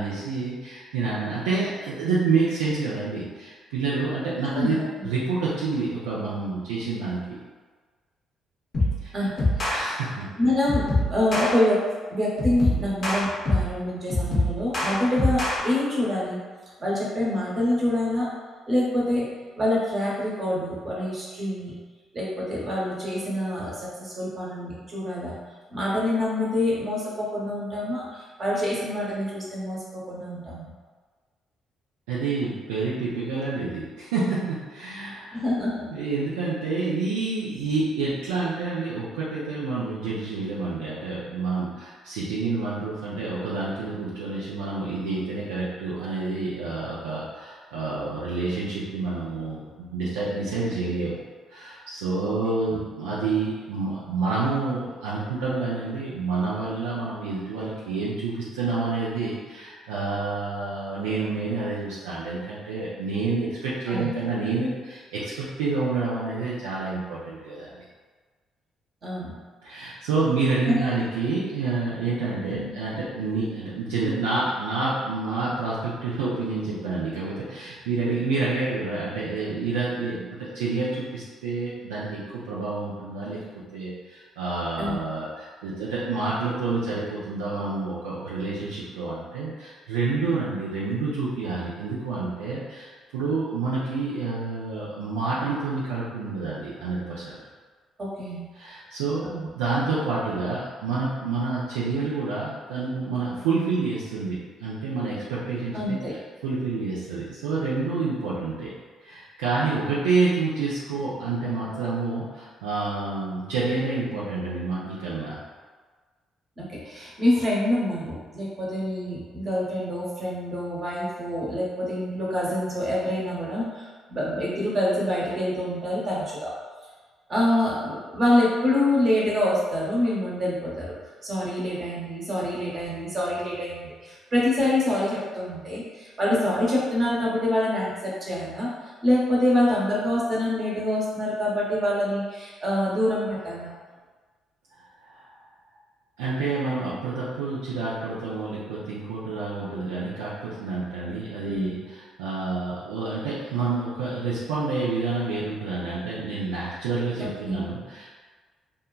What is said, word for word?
అనేసి నేనన్నా. అంటే దట్ మేక్స్ సెన్స్ గదండీ! పిల్లలు అంటే నాకది అవును. రిపోర్టొచ్చింది. ఒక మనం చేసిన దానికి. అంతే. మనం ఆహ్, ఒక వ్యక్ వ్యక్తిని నమ్మడం ప్రారంభించే సమయంలో మొదటగా ఏం చూడాలి? వాళ్ళు చెప్పే మాటల్ని చూడాలా? లేకపోతే వాళ్ళ ట్రాక్ రికార్డు, వాళ్ళ హిస్టరీని, లేకపోతే వాళ్ళు చేసిన సక్సెస్‌ఫుల్ పనుల్ని చూడాలా? మాటని నమ్మితే మోసపోకుండా ఉంటామా? వాళ్ళు చేసిన వాటిని చూస్తే మోసపోకుండా ఉంటామా? అది వెరీ టిపికల్ అండి ఇది. ఎందుకంటే ఇది ఈ ఎట్లా అంటే అండి ఒక్కటైతే మనం ఇమ్మీడియేట్‌గా చేయలేమండి. అంటే మనం సిట్టింగ్ ఇన్ వన్ రూఫ్ అంటే ఒకదాని కింద కూర్చొనేసి మనం ఇది అయితేనే కరెక్టు అనేది ఆహ్, ఒక ఆహ్, రిలేషన్‌షిప్‌ని మనము డిసైడ్ డిసైడ్ చేయలేము. సో, అది మ మనము అనుకుంటాం గానండి, మన వల్ల మనం ఎదుటి వాళ్ళకి ఏం చూపిస్తున్నాం అనేది ఆహ్, నేను మెయిన్ అదే చూస్తా అండి. ఎందుకంటే నేను ఎక్స్‌పెక్ట్ చేయడం అవును. కన్నా నేను ఎక్స్‌పెక్టివ్‌గా ఉండడం అనేది చాలా ఇంపార్టెంట్ గదండీ. అవును. సో, మీరడిగిన మరి దానికి ఆహ్, ఏంటంటే అంటే ని అంటే జనరల్ నా నా నా ప్రాస్పెక్టివ్ ఒపీనియన్ చెప్పానండి. కాకపోతే మీరడిగి మీరడిగారు గదా! అంటే ఇలా ఎ అంటే చర్య చూపిస్తే దానికి ఎక్కువ ప్రభావం ఉంటుందా? లేకపోతే అవును. ఆహ్, అంటే మాటలతోని సరిపోతుందా? మనము ఒక ఒక రిలేషన్‌షిప్‌లో అంటే రెండూనండి. రెండు చూపియాలి. ఎందుకు అంటే ఇప్పుడు మనకి ఆహ్, మాటలతోని కడుపు నిండదండి వంద శాతం. ఓకే. సో, అవును. దాంతో పాటుగా మన మన చర్యలు గూడా తను మన ఫుల్‌ఫిల్ జేస్తుంది. అంటే మన ఎక్స్‌పెక్టేషన్స్‌ని అంతే. ఫుల్‌ఫిల్ జేస్తది. సో, రెండు ఇంపార్టెంటే. కానీ ఒకటే చూజ్ చేసుకో అంటే మాత్రము ఆహ్, చర్యలే ఇంపార్టెంట్ అండి మాటల కన్నా. ఓకే. మీ ఫ్రెండున్నారు. లేకపోతే మీ గర్ల్ ఫ్రెండో, ఫ్రెండో, వైఫో లేకపోతే ఇంట్లో కజిన్సో ఎవరైనా గూడా బ ఇద్దరు కలిసి బయటికెళ్తూ ఉంటారు తరచుగా. ఆహ్, వాళ్ళెప్పుడూ లేట్‌గా వస్తారు. మీరు ముందెళ్ళిపోతారు. Sorry లేటయింది, sorry లేటయింది, sorry లేటయింది. ప్రతిసారి సారీ చెప్తూ ఉంటే వాళ్ళు సారీ చెప్తున్నారు కాబట్టి వాళ్ళని యాక్సెప్ట్ చేయాలా? లేకపోతే వాళ్ళు తొందరగా వస్తారని లేట్‌గా వస్తున్నారు కాబట్టి వాళ్ళని ఆహ్, దూరం పెట్టాలా? అంటే మనం అప్పటిదప్పుడు చిరాకు పడతామో, లేకపోతే ఇంకోటిలాగా ఉంటది గానీ, కాకపోతే ఏందంటే అండి అది హ్మ్. ఆహ్, ఓ అంటే మనం ఒక రెస్పాండ్ అయ్యే విధానం వేరుంటదండి. అంటే నేను నేచురల్‌గా ఓకే. చెప్తున్నాను.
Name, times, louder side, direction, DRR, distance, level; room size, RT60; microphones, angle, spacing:
voice 1, 0.0-7.4 9.0-9.3 9.6-10.3 32.1-35.4 35.9-51.2 51.5-67.8 69.6-83.4 83.7-97.4 98.5-99.3 99.5-108.7 109.0-115.4 145.0-145.3 146.2-158.1, right 3 dB, 80° right, -7 dB, 0.3 m, -28 dB
sound 1, 8.7-9.0 9.4-9.8 10.7-11.5 12.4-13.8 14.1-15.6, left 1 dB, 50° left, 0.7 m, -24 dB
voice 2, 9.1-10.0 10.4-11.8 12.1-16.4 16.8-18.3 18.7-19.3 19.6-21.7 22.1-25.4 25.7-30.7 35.3-35.9 52.2-52.3 52.7-52.8 63.9-64.1 69.0-69.4 70.7-70.8 72.4-72.7 84.8-85.0 98.0-98.5 99.2-99.5 105.7-106.1 116.6-126.5 127.3-130.9 131.2-143.7 151.4-151.8 157.2-157.7, left 1 dB, 45° right, -6 dB, 1.0 m, -26 dB
2.7 x 2.3 x 2.3 m, 1.4 s
hypercardioid pair, 45°, 0 cm